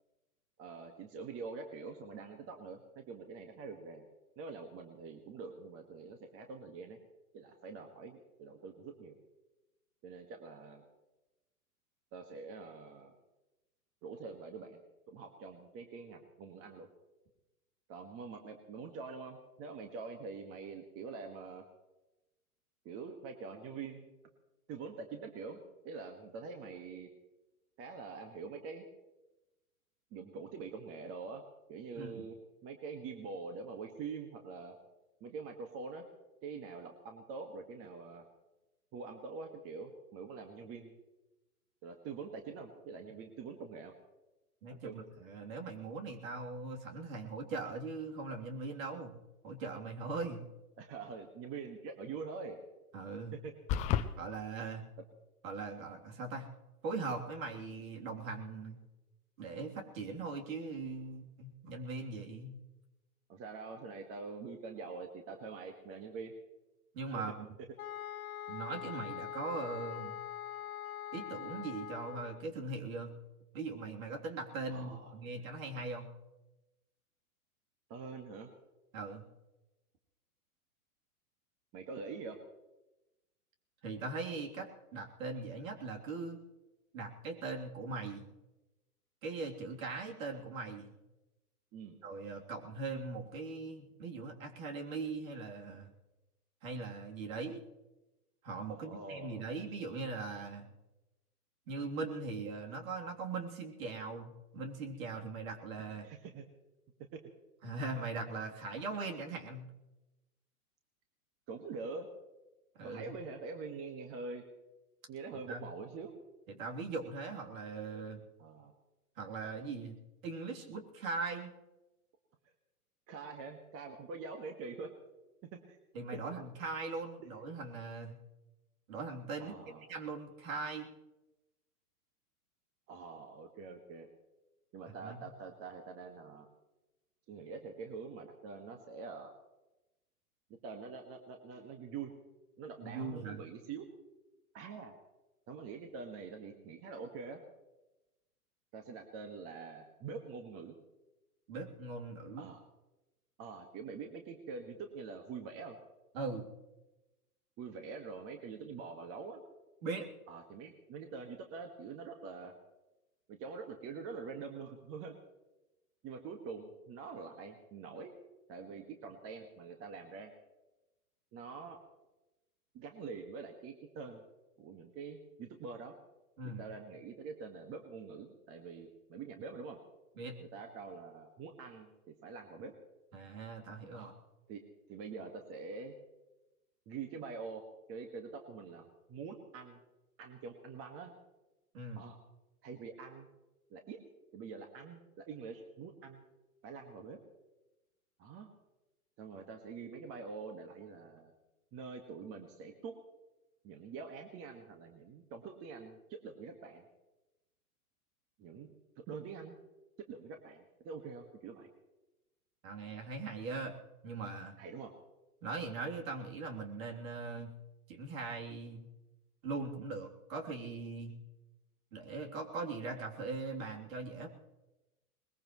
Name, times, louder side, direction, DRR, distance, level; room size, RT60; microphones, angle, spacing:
voice 1, 0.6-4.1 4.4-7.0 7.3-9.2 10.0-10.9 12.1-13.1 14.0-16.9 17.9-21.6 22.9-24.1 24.7-27.1 27.8-28.9 30.1-31.4 31.7-32.4 32.6-34.8 35.2-36.1 36.4-38.3 38.9-41.0 41.8-43.9 44.7-45.0 50.8-52.6 53.4-53.5 63.3-66.3 67.1-67.2 74.7-75.4 77.9-78.5 81.7-82.4 91.7-92.0 98.7-99.5 106.0-106.4 107.1-107.2 111.5-112.1 112.8-114.4 115.1-116.1 118.4-118.7 123.1-124.9 125.5-125.8 126.1-126.2 129.4-129.8 132.9-134.1 134.7-136.5 137.3-139.3 140.6-142.1 142.6-143.9 144.5-144.9 145.5-147.4 148.7-150.8 152.4-152.6 153.4-155.8 157.6-159.4 160.3-162.5 163.3-165.2 166.0-168.1 168.5-170.3 171.3-171.8 172.7-174.2 174.6-175.9 176.6-179.8 180.4-181.9 182.2-182.7 183.9-184.1 184.5-184.6 184.9-186.0 186.9-187.6 187.9-189.8 190.2-191.1 192.0-192.2 192.6-193.3 193.7-194.0 194.3-196.2 196.6-197.2 198.2-198.5 199.2-201.3 201.7-203.0 203.6-206.9 208.4-208.7 209.1-209.6 210.1-211.7 214.6-214.9, right 5 dB, 30° right, 4 dB, 1.8 m, -45 dB
voice 2, 31.9-32.3 44.6-49.2 49.4-50.4 52.9-53.4 54.2-54.8 55.4-56.5 56.8-58.8 59.4-62.6 66.9-67.4 68.5-70.2 71.1-73.2 73.5-76.1 78.9-79.2 83.8-86.4 86.9-88.3 89.2-90.9 92.0-95.9 96.6-97.6 98.4-100.7 101.7-106.1 107.6-109.7 112.8-113.0 115.5-115.6 116.5-118.2 119.2-121.5 125.9-128.2 128.9-129.6 129.9-130.9 135.0-135.3 142.8-143.4 151.5-152.5 156.1-156.5 159.8-160.1 176.4-176.6 180.2-180.4 183.1-184.1 191.7-192.0 212.6-213.8 214.0-214.6 215.4-217.5 217.9-218.9 219.4-221.2 221.9-224.3, right 3 dB, 60° right, 1 dB, 3.4 m, -40 dB
sound 1, 53.7-54.1, left 10 dB, 15° left, 0.5 m, -29 dB
sound 2, 67.8-72.5, left 11 dB, 65° left, 0.9 m, -43 dB
21.0 x 21.0 x 3.2 m, 1.0 s
hypercardioid pair, 120°, 45 cm